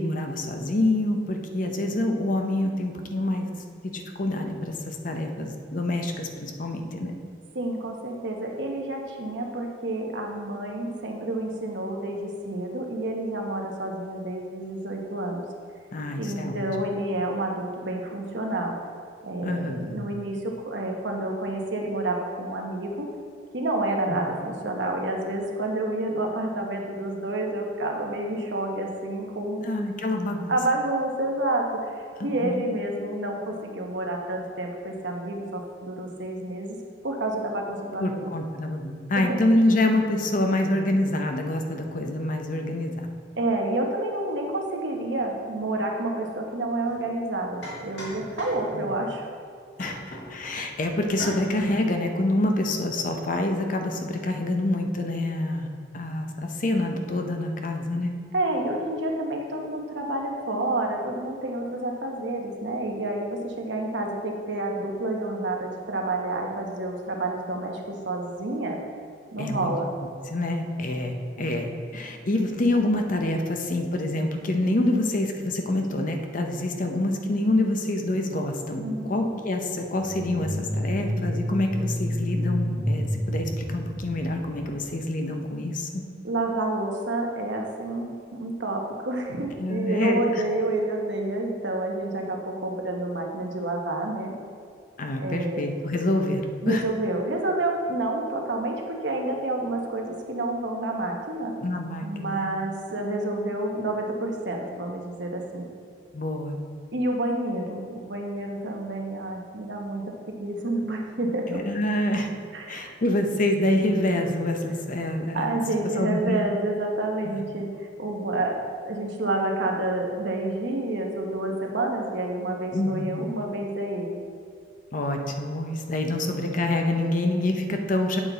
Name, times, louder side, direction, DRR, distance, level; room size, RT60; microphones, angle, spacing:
voice 1, 0.0-3.5 3.8-7.1 15.9-16.6 19.4-20.0 24.3-24.4 29.6-30.6 32.2-32.6 38.0-43.1 48.7-49.0 49.8-50.0 50.3-55.7 55.9-58.1 69.4-69.7 70.3-86.0 89.6-90.4 95.0-96.8 101.6-102.5 106.1-106.6 111.5-112.3 112.7-115.5 116.0-116.5 117.2-117.4 122.7-123.3 124.9-128.2, left 1 dB, 45° left, 4 dB, 0.7 m, -26 dB
voice 2, 7.5-15.4 16.2-18.8 19.2-23.1 23.5-29.6 30.5-31.8 32.2-36.8 37.0-38.3 39.1-39.4 43.4-49.3 58.3-68.8 69.3-69.9 78.8-79.3 86.2-88.1 88.4-94.3 95.2-95.7 96.6-101.6 102.0-105.7 106.9-111.6 112.5-112.9 115.3-117.7 118.0-124.2, right 2 dB, 75° right, 1 dB, 1.1 m, -29 dB
sound 1, 46.8-47.0 47.6-48.9 49.8-50.7 51.1-51.7, equal, 70° left, 2.2 m, -39 dB
sound 2, 80.0-84.8, equal, 30° right, 1.7 m, -29 dB
8.8 x 6.0 x 4.0 m, 2.2 s
head